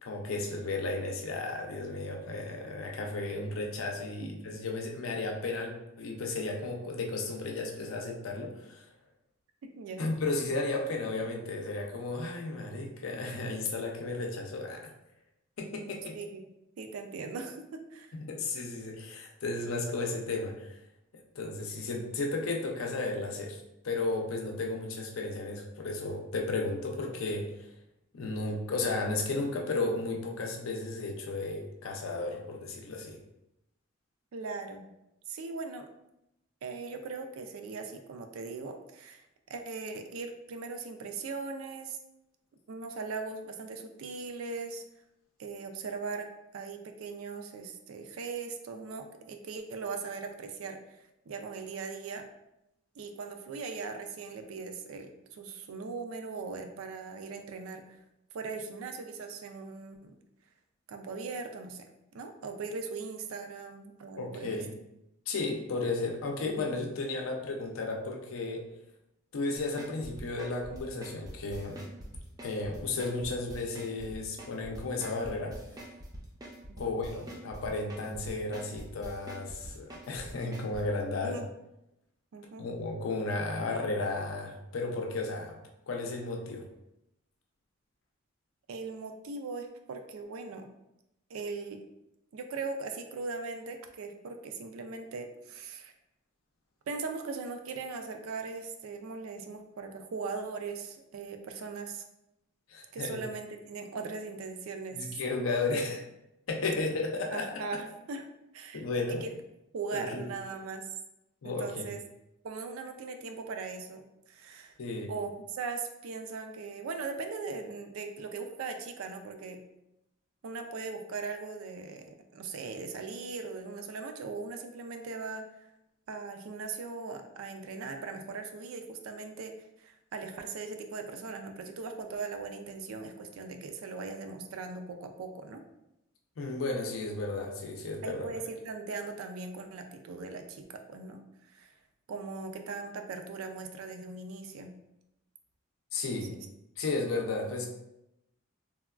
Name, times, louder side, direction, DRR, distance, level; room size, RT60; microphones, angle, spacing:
voice 1, 0.0-8.9 10.0-14.9 15.6-16.2 18.3-20.8 21.3-27.7 28.1-33.2 64.2-64.7 65.3-68.6 69.3-71.8 72.4-75.6 76.8-81.4 82.6-85.6 85.9-86.6 102.7-103.2 104.9-106.0 106.5-107.5 108.7-109.3 109.9-110.3 111.4-111.8 114.8-115.1 136.4-138.3 145.9-146.3 146.8-147.7, left 3 dB, 80° left, 2 dB, 0.5 m, -34 dB
voice 2, 9.6-10.1 16.1-16.4 16.8-18.1 34.3-34.8 35.3-35.9 36.6-42.0 42.7-44.8 45.4-52.2 53.0-58.0 58.3-60.1 60.9-61.9 62.1-64.6 76.8-76.9 81.2-81.4 82.3-82.7 88.7-90.6 91.3-91.8 92.3-95.9 96.9-102.0 102.9-105.0 107.3-108.3 108.5-108.8 109.2-109.3 109.7-110.9 111.4-112.0 112.4-114.8 115.1-119.6 120.4-125.5 126.1-135.6 138.0-141.2 141.5-141.7 142.1-144.7 146.1-146.4, right 4 dB, 90° right, 6 dB, 0.4 m, -39 dB
sound 1, 69.6-80.8, right 1 dB, 20° right, 0.4 m, -44 dB
3.4 x 2.2 x 2.3 m, 0.87 s
head